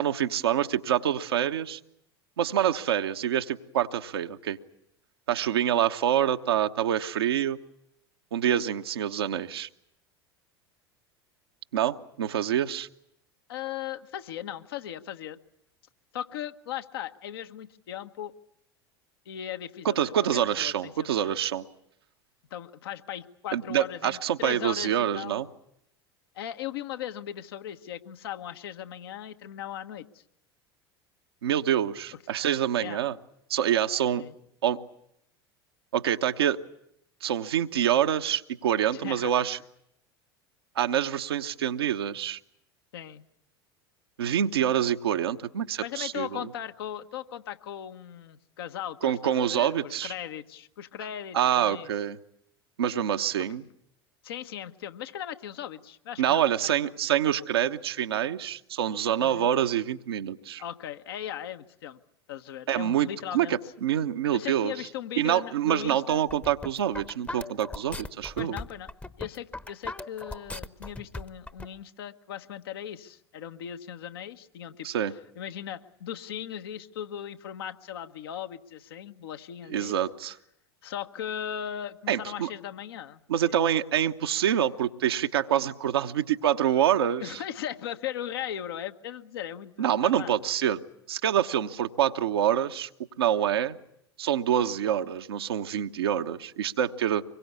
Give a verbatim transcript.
num fim de semana, mas tipo, já estou de férias, uma semana de férias, e vieste tipo quarta-feira, ok? Está chuvinha lá fora, está tá bué frio, um diazinho de Senhor dos Anéis. Não? Não fazias? Uh, fazia, não, fazia, fazia. Só que, lá está, é mesmo muito tempo e é difícil. Quantas, quantas horas são? Quantas horas são? Então faz para aí quatro horas. Acho que são para aí doze horas, não? não? É, eu vi uma vez um vídeo sobre isso, é que começavam às seis da manhã e terminavam à noite. Meu Deus, às seis da manhã? So, yeah, são... Oh, ok, está aqui... São vinte horas e quarenta, mas eu acho... Ah, nas versões estendidas. Sim. vinte horas e quarenta? Como é que isso é possível? Mas também estou a contar com, estou a contar com um casal... Com, com os Hobbits? Com os créditos. Com os créditos. Ah, ok. Mas mesmo assim... Sim, sim, é muito tempo. Mas calhar metem os Hobbits. Acho não, olha, sem, sem os créditos finais, são dezanove horas e vinte minutos. Ok, é, é, é muito tempo. Estás a ver? É, é muito... Como é que é? Meu, meu Deus. Um e não, mas não estão a contar com os Hobbits. Não estão a contar com os Hobbits, acho pois eu. Pois não, pois não. Eu sei que, eu sei que tinha visto um, um Insta que basicamente era isso. Era um dia de Senhor dos Anéis. Tinham tipo, sim. Imagina, docinhos e isso tudo em formato, sei lá, de Hobbits, assim, bolachinhas. Exato. Só que começaram é às seis da manhã. Mas então é, é impossível, porque tens de ficar quase acordado vinte e quatro horas. Pois é, para ver o rei, bro. É, é dizer, é muito não, mas não pode ser. Se cada filme for quatro horas, o que não é, são doze horas, não são vinte horas. Isto deve ter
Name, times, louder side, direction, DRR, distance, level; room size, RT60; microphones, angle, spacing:
voice 1, 0.0-1.8 2.4-4.6 5.3-7.6 8.3-9.7 11.7-12.9 19.8-21.6 23.5-25.5 31.4-33.2 33.5-34.2 34.6-34.8 35.9-36.6 37.2-39.6 40.8-42.4 44.2-46.4 49.0-50.1 51.3-52.2 52.8-53.6 56.2-60.6 62.7-64.7 65.2-68.6 74.8-75.1 79.7-80.3 82.1-82.5 83.3-87.4 89.8-90.8 91.1-92.9 93.2-93.8 94.2-97.2, right 10 dB, 70° right, 7 dB, 1.1 m, -26 dB
voice 2, 13.5-15.4 16.1-18.3 19.2-21.3 22.5-25.4 26.3-30.2 32.8-33.0 34.2-34.4 38.9-39.3 42.9-43.2 45.8-51.9 54.2-56.9 59.2-59.5 60.6-62.0 62.3-63.6 64.3-66.2 68.4-68.9 69.2-80.0 80.8-83.2 87.2-90.3, left 10 dB, 65° left, 8 dB, 1.3 m, -38 dB
sound 1, 66.1-71.7, left 2 dB, 10° left, 1.0 m, -38 dB
25.0 x 22.0 x 8.3 m, 0.77 s
figure-of-eight pair, 75°, 13 cm